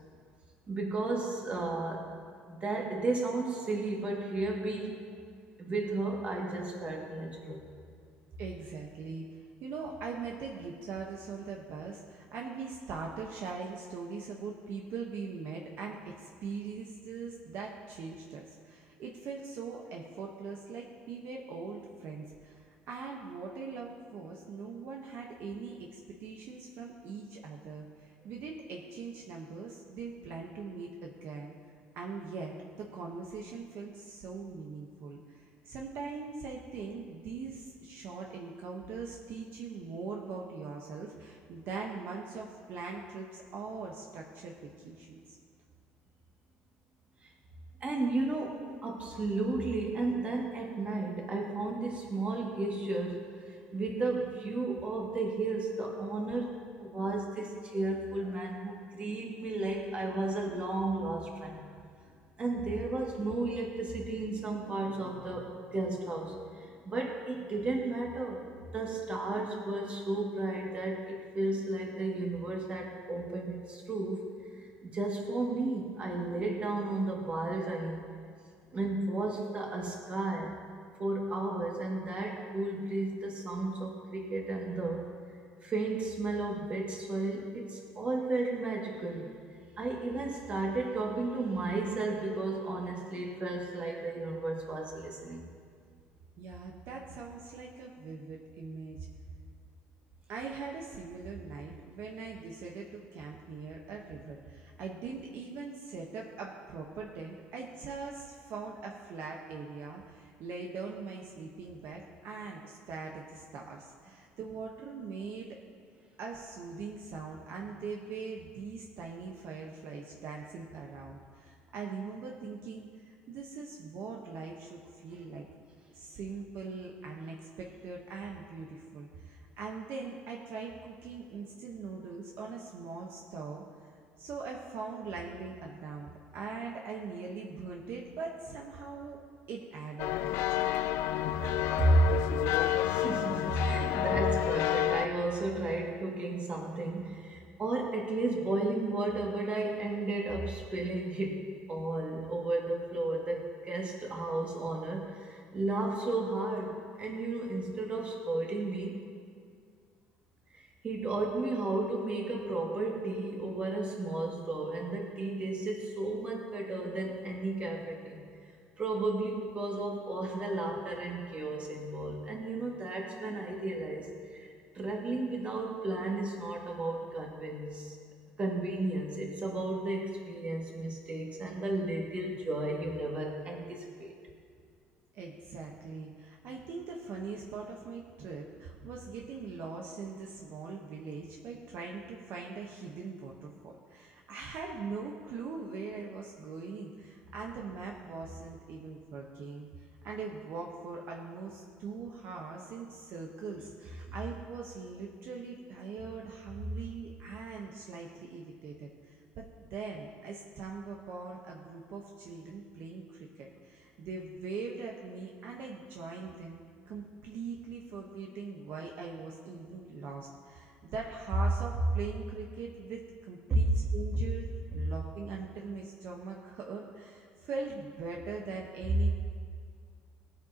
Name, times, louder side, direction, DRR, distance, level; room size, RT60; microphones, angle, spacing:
voice 1, 0.7-2.2 2.5-5.1 5.6-7.7 47.8-61.7 62.4-74.3 74.8-78.0 78.7-80.5 81.0-85.1 85.6-89.3 89.8-95.5 141.8-142.0 142.8-159.0 160.5-168.2 168.8-174.5 174.7-178.0 178.4-184.1 223.5-223.7 224.7-224.8, right 2 dB, 30° right, -1 dB, 2.1 m, -33 dB
voice 2, 8.4-31.5 31.9-44.5 44.8-45.4 96.4-99.1 100.3-115.6 116.2-125.4 125.9-133.9 134.2-139.2 139.5-140.7 185.1-199.7 200.0-223.0 223.3-224.5 224.7-229.1, right 4 dB, 60° right, 0 dB, 1.1 m, -42 dB
church bells, 140.0-145.1, left 13 dB, 75° left, 0.4 m, -29 dB
19.0 x 9.1 x 2.9 m, 2.1 s
cardioid pair, 130°, 4 cm